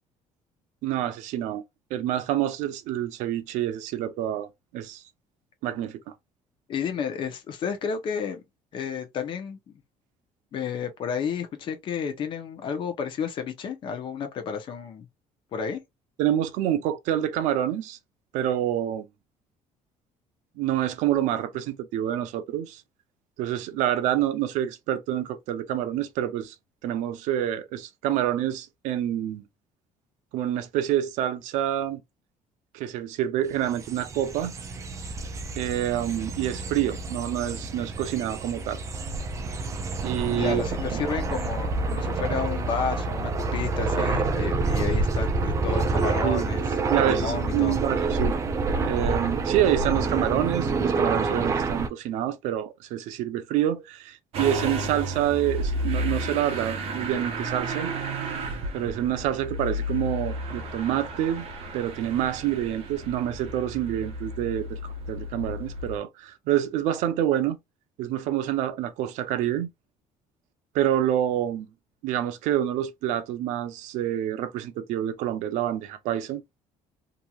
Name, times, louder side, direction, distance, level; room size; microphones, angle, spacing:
voice 1, 0.8-1.6 1.9-4.5 4.7-5.0 5.6-6.0 16.2-18.0 18.3-19.1 20.6-22.8 23.4-26.5 26.8-29.4 30.3-32.0 32.7-34.5 35.6-38.8 40.0-40.7 40.9-41.0 46.2-46.4 46.9-48.4 48.9-57.9 58.7-61.4 61.7-67.6 68.0-69.7 70.7-71.7 72.0-76.4, right 11 dB, 80° right, 0.6 m, -27 dB
voice 2, 6.7-8.4 8.7-9.8 10.5-15.1 15.5-15.8 40.3-47.8, left 6 dB, 40° left, 0.7 m, -31 dB
sound 1, 33.5-51.9, right 3 dB, 25° right, 0.4 m, -28 dB
Motor vehicle (road) / Engine starting, 54.3-66.0, right 1 dB, 55° right, 0.8 m, -32 dB
2.9 x 2.6 x 2.3 m
cardioid pair, 160°, 12 cm